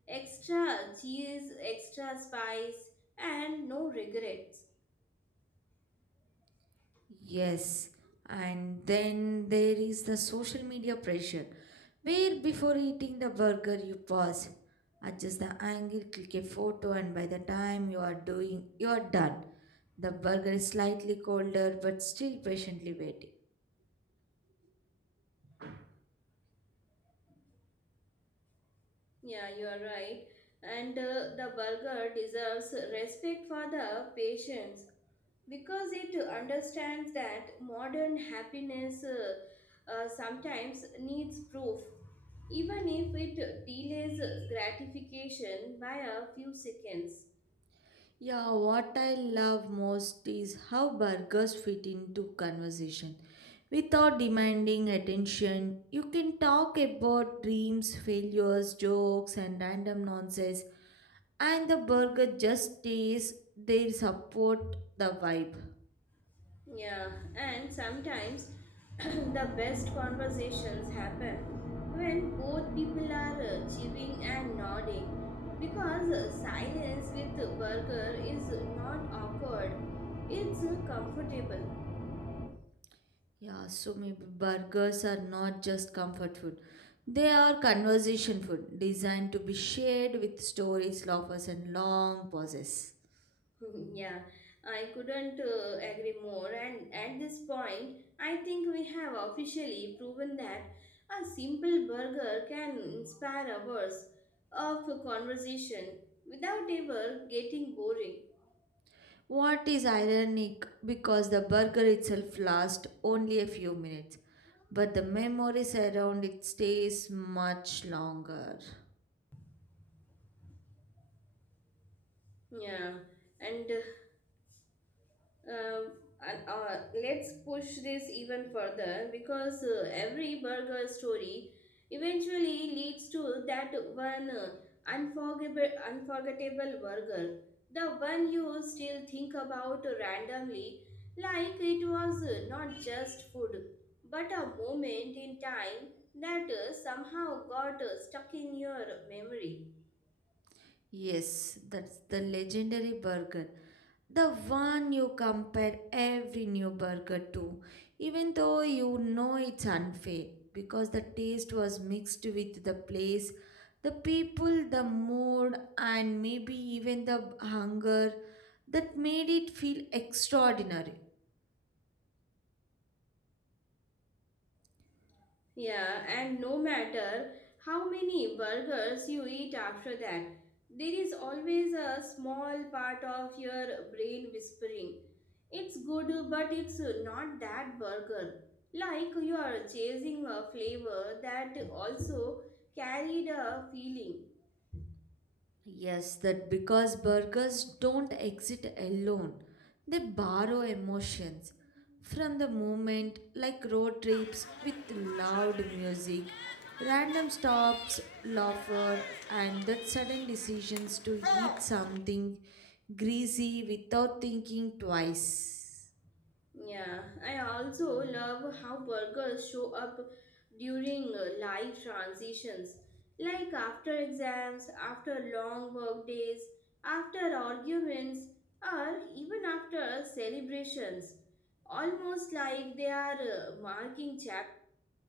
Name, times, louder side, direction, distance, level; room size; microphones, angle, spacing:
voice 1, 0.1-2.8 3.2-4.5 29.2-30.3 30.6-34.8 35.5-47.1 66.7-71.5 71.9-75.1 75.6-79.8 80.3-81.7 93.6-104.1 104.5-108.2 119.3-119.4 122.5-123.1 123.4-124.0 125.4-131.5 131.9-137.3 137.7-140.8 141.2-143.7 144.0-145.9 146.1-149.7 175.6-180.4 180.7-185.0 185.5-188.4 188.7-192.4 192.8-194.2 194.7-194.9 216.5-222.7 223.2-226.5 226.8-228.3 228.6-231.1 231.7-234.4, left 1 dB, 10° left, 0.9 m, -38 dB
voice 2, 7.1-7.9 8.3-11.4 11.7-14.5 15.0-19.4 20.0-23.1 25.6-25.8 48.2-60.6 61.4-64.6 65.0-65.7 83.4-92.9 109.3-110.5 110.8-112.8 113.0-114.0 114.7-118.8 150.9-151.8 152.1-153.5 154.1-160.3 160.5-168.1 168.7-170.9 195.7-199.4 199.9-201.4 202.1-206.2 206.8-215.6, right 3 dB, 65° right, 0.6 m, -32 dB
sound 1, 69.0-82.5, equal, 30° left, 3.0 m, -40 dB
sound 2, 204.1-212.0, left 4 dB, 85° left, 0.7 m, -41 dB
14.0 x 6.0 x 3.4 m
head